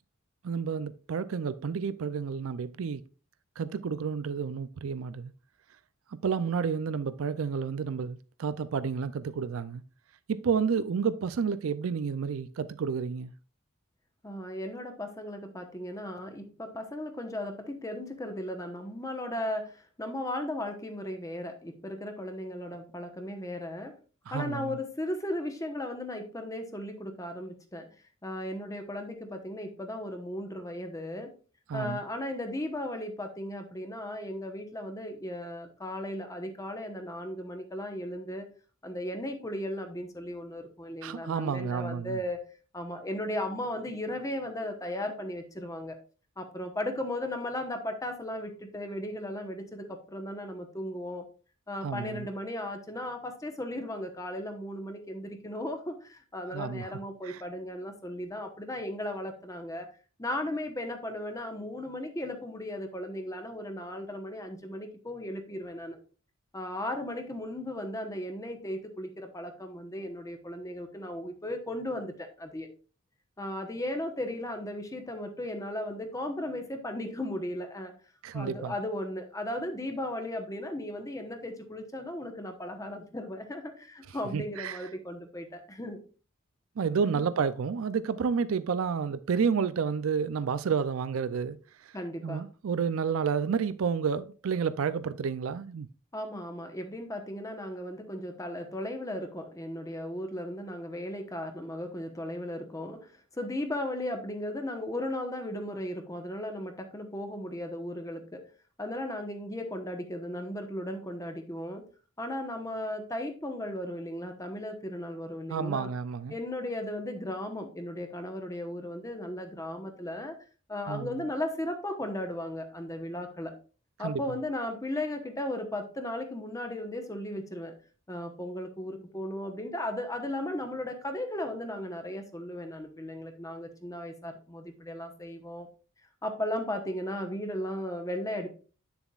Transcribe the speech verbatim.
நம்ப அந்த பழக்கங்கள், பண்டிகை பழக்கங்கள் நம்ப எப்படி கத்துக் குடுக்குறோன்றது ஒண்ணும் புரிய மாட்டுது. அப்பலாம் முன்னாடி வந்து நம்ப பழக்கங்கள் வந்து நம்ப தாத்தா, பாட்டிங்கலாம் கத்துக் குடுத்தாங்க. இப்போ வந்து உங்க பசங்களுக்கு எப்படி நீங்க இது மாரி கத்துக் குடுக்குறீங்க? ஆ என்னோட பசங்களுக்கு பார்த்தீங்கன்னா, இப்ப பசங்களுக்கு கொஞ்சம் அத பத்தி தெரிஞ்சுக்கிறது இல்ல தான். நம்மளோட நம்ம வாழ்ந்த வாழ்க்கை முறை வேற. இப்ப இருக்கிற குழந்தைங்களோட பழக்கமே வேற. ஆனா நான் ஆமாங்க. ஒரு சிறு சிறு விஷயங்கள வந்து நான் இப்ப இருந்தே சொல்லிக் குடுக்க ஆரம்பிச்சுட்டேன். அ என்னுடைய குழந்தைக்கு பார்த்தீங்கன்னா, இப்ப தான் ஒரு மூன்று வயது. அ ஆ. ஆனா இந்த தீபாவளி பார்த்தீங்க அப்படின்னா, எங்க வீட்ல வந்து எ காலையில அதிகாலை அந்த நான்கு மணிக்கெல்லாம் எழுந்து, அந்த எண்ணெய் குளியல் அப்படின்னு சொல்லி ஒண்ணு இருக்கும் இல்லைங்களா? ஆமாங்க, நல்லெண்ணெய் வந்து ஆமாங்க. ஆமா. என்னுடைய அம்மா வந்து இரவே வந்து அத தயார் பண்ணி வச்சுருவாங்க. அப்புறம் படுக்கும்போது நம்மலாம் அந்த பட்டாசுலாம் விட்டுட்டு, வெடிகளெல்லாம் வெடிச்சதுக்கு அப்புறம் தானே நம்ம தூங்குவோம். அ ஆமாங்க. பன்னிரண்டு மணி ஆச்சுன்னா, ஃபர்ஸ்ட்டே சொல்லிருவாங்க. காலையில மூணு மணிக்கு எந்திரிக்கணும். அதனால ஆமா. நேரமா போய் படுங்கன்லாம் சொல்லி தான் அப்படிதான் எங்கள வளர்த்துனாங்க. நானுமே இப்ப என்ன பண்ணுவேன்னா, மூணு மணிக்கு எழுப்ப முடியாது குழந்தைங்கள. ஆனா ஒரு நாலரை மணி, அஞ்சு மணிக்கு இப்பவும் எழுப்பிருவேன் நானு. அ ஆறு மணிக்கு முன்பு வந்து அந்த எண்ணெய் தேய்த்து குளிக்கிற பழக்கம் வந்து என்னுடைய குழந்தைகளுக்கு நான் இப்பவே கொண்டு வந்துட்டேன் அதையே. அ அது ஏனோ தெரியல அந்த விஷயத்த மட்டும் என்னால வந்து காம்ப்ரமைஸே பண்ணிக்க முடியல. அ அது கண்டிப்பா. அது ஒண்ணு. அதாவது தீபாவளி அப்டின்னா, "நீ வந்து எண்ணெய் தேய்ச்சு குளிச்சா தான் உனக்கு நான் பலகாரம் தருவேன்." அப்படிங்கிற மாதிரி கொண்டு போயிட்டேன். இது ஒரு நல்ல பழக்கம். அதுக்கப்புறமேட்டு இப்பலாம் அந்த பெரியவங்கள்ட்ட வந்து நம்ம ஆசீர்வாதம் வாங்குறது, கண்டிப்பா. ஆமா. ஒரு நல்ல நாள் அது மாரி இப்போ உங்க பிள்ளைங்கள பழக்கப்படுத்துறீங்களா? ஆமா, ஆமா. எப்படின்னு பார்த்தீங்கன்னா, நாங்க வந்து கொஞ்சம் தல தொலைவுல இருக்கோம். என்னுடைய ஊர்ல இருந்து நாங்க வேலை காரணமாக கொஞ்சம் தொலைவுல இருக்கோம். ஸோ தீபாவளி அப்படிங்கிறது நாங்க ஒரு நாள் தான் விடுமுறை இருக்கும். அதனால நம்ம டக்குனு போக முடியாது ஊர்களுக்கு. அதனால நாங்க இங்கேயே கொண்டாடிக்கிறது. நண்பர்களுடன் கொண்டாடிக்குவோம். ஆனா நம்ம தைப்பொங்கல் வரும் இல்லைங்களா? தமிழர் திருநாள் வரும் இல்லைங்களா? ஆமாங்க, ஆமாங்க. என்னுடையது வந்து கிராமம். என்னுடைய கணவருடைய ஊர் வந்து நல்ல கிராமத்துல. அ ஆ. அங்க வந்து நல்லா சிறப்பா கொண்டாடுவாங்க அந்த விழாக்கள. அப்போ கண்டிப்பா. வந்து நான் பிள்ளைங்க கிட்ட ஒரு பத்து நாளைக்கு முன்னாடி இருந்தே சொல்லி வச்சுருவேன். அ பொங்கலுக்கு ஊருக்கு போணும் அப்டின்ட்டு. அது அது இல்லாம நம்மளோட கதைகள வந்து நாங்க நெறைய சொல்லுவேன் நானு பிள்ளைங்களுக்கு. நாங்க சின்ன வயசா இருக்கும்போது இப்படியெல்லாம் செய்வோம். அப்பலாம் பார்த்தீங்கன்னா, வீடெல்லாம் வெள்ளை அடி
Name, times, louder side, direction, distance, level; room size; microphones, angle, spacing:
voice 1, 0.4-3.0 3.6-5.3 6.2-9.8 10.3-13.3 24.3-24.8 31.7-32.0 41.0-42.2 51.8-52.3 56.5-57.4 78.2-78.7 84.3-84.8 86.8-91.6 91.8-92.0 92.2-95.9 115.5-116.3 120.9-121.2 124.0-124.2, right 6 dB, 70° right, 0.4 m, -30 dB
voice 2, 14.2-24.0 24.3-27.9 28.2-31.3 31.7-38.5 38.8-42.4 42.7-46.0 46.4-51.2 51.7-59.9 60.2-66.0 66.5-72.7 73.4-77.9 78.3-86.0 87.1-87.3 91.9-92.5 96.1-108.4 108.8-111.9 112.2-115.9 116.3-120.4 120.7-123.5 124.0-127.7 128.1-135.7 136.2-138.5, left 1 dB, 15° left, 1.0 m, -36 dB
9.1 x 6.9 x 2.4 m
head